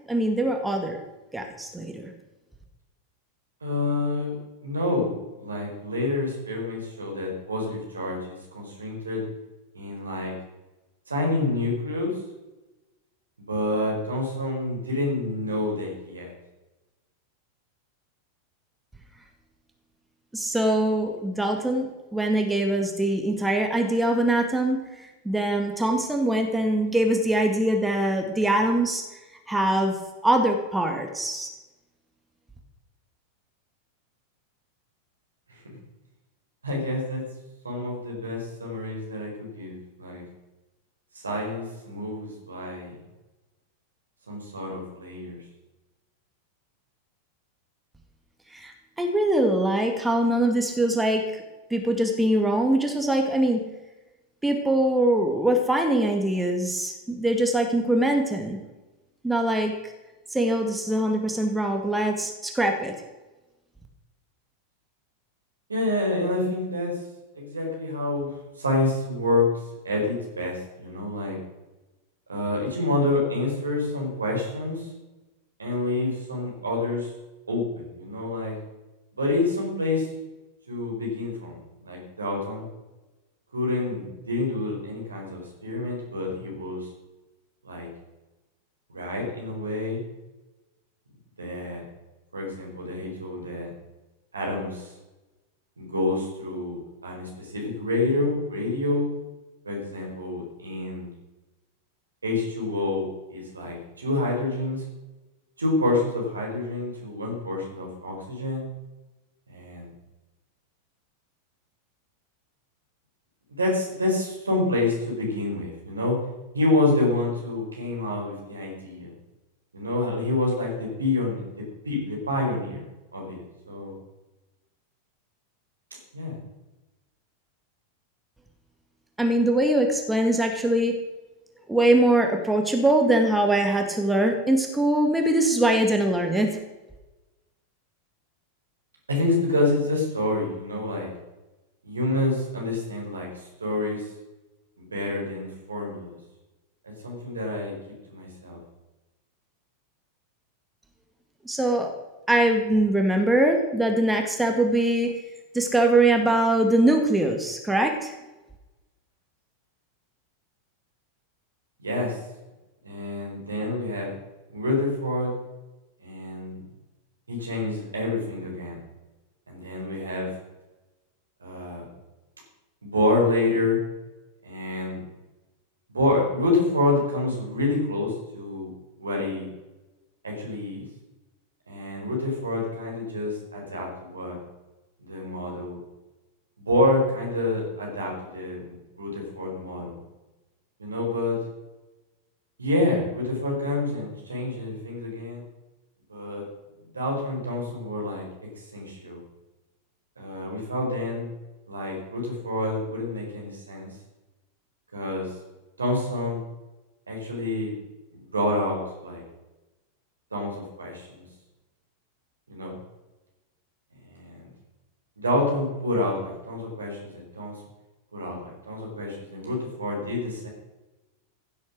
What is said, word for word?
I mean, there were other guys later. Uh, no. Like later experiments show that positive charge is concentrated in like tiny nucleus, but Thomson didn't know that yet. So Dalton went and gave us the entire idea of an atom. Then Thomson went and gave us the idea that the atoms have other parts. I guess that's some of the best summaries that I could give. Like science moves by some sort of layers. I really like how none of this feels like people just being wrong. It just was like, I mean, people were finding ideas. They're just like incrementing, not like saying, "Oh, this is one hundred percent wrong. Let's scrap it." Yeah, yeah, and I think that's exactly how science works at its best, you know, like uh, each model answers some questions and leaves some others open, you know, like but it is some place to begin from. Like Dalton couldn't didn't do any kinds of experiment, but he was like right in a way that, for example, that he told that atoms goes through a specific radio radio for example in H two O is like two hydrogens, two portions of hydrogen to one portion of oxygen, and that's that's some place to begin with, you know. He was the one who came out with the idea, you know. He was like the pioneer, the, pi- the pioneer of it. So yeah. I mean, the way you explain is actually way more approachable than how I had to learn in school. Maybe this is why I didn't learn it. I think it's because it's a story, you know, like humans understand like stories better than formulas. That's something that I keep to myself. So I remember that the next step would be discovering about the nucleus, correct? Yes. And then we have Rutherford, and he changes everything again. And then we have uh, Bohr later, and Bohr, Rutherford comes really close to what he actually is, and Rutherford kind of just adapt what the model. Bohr kind of adapt the Rutherford model, you know. But yeah, Rutherford comes and changes things again. But Dalton and Thomson were like essential. Uh, without them, like Rutherford wouldn't make any sense because Thomson actually brought out like tons of questions, you know, and Dalton put out like tons of questions, and Thomson put out like tons of questions, and Rutherford did the same.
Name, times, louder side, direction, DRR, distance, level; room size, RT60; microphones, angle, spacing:
voice 1, 0.1-1.0 1.3-2.1 20.3-21.9 22.1-29.0 29.5-30.0 30.2-31.5 48.5-51.4 51.7-53.6 54.4-58.6 59.2-59.8 60.3-62.9 129.2-131.0 131.7-136.6 151.5-151.9 152.3-155.1 155.5-158.2, right 1 dB, 5° right, 3 dB, 1.9 m, -23 dB
voice 2, 3.6-4.4 4.6-9.2 9.7-10.3 11.1-12.2 13.4-16.3 35.5-35.6 36.6-37.2 37.6-40.2 41.1-42.9 44.3-45.4 65.7-67.0 67.3-69.5 69.8-71.4 72.3-74.9 75.6-77.1 77.5-78.5 79.1-80.1 80.7-82.6 83.5-86.9 87.6-87.9 88.9-90.0 91.4-91.8 92.3-93.7 94.3-94.9 95.8-99.1 99.6-101.1 102.2-104.9 105.6-108.7 109.5-109.9 113.5-116.2 116.5-119.1 119.7-121.5 121.8-122.8 123.1-123.9 126.1-126.4 139.1-141.1 141.8-144.0 144.8-146.1 146.8-147.7 148.1-148.6 161.8-162.2 162.8-164.1 164.5-165.3 166.0-166.6 167.3-168.8 169.5-170.3 171.4-171.9 172.8-173.8 174.4-175.0 175.9-178.7 179.0-179.5 180.2-180.8 181.7-184.4 185.0-185.8 186.6-190.0 190.8-191.4 192.6-195.4 196.1-196.4 196.9-198.2 198.6-199.2 200.2-201.3 201.7-203.9 204.9-205.3 205.8-206.4 207.1-207.7 208.1-209.2 210.3-211.2 212.5-212.7 214.0-214.5 215.2-217.5 218.1-220.5, left 2 dB, 75° right, -1 dB, 4.6 m, -28 dB
15.5 x 8.4 x 6.2 m, 1.1 s
figure-of-eight pair, 90°, 0 cm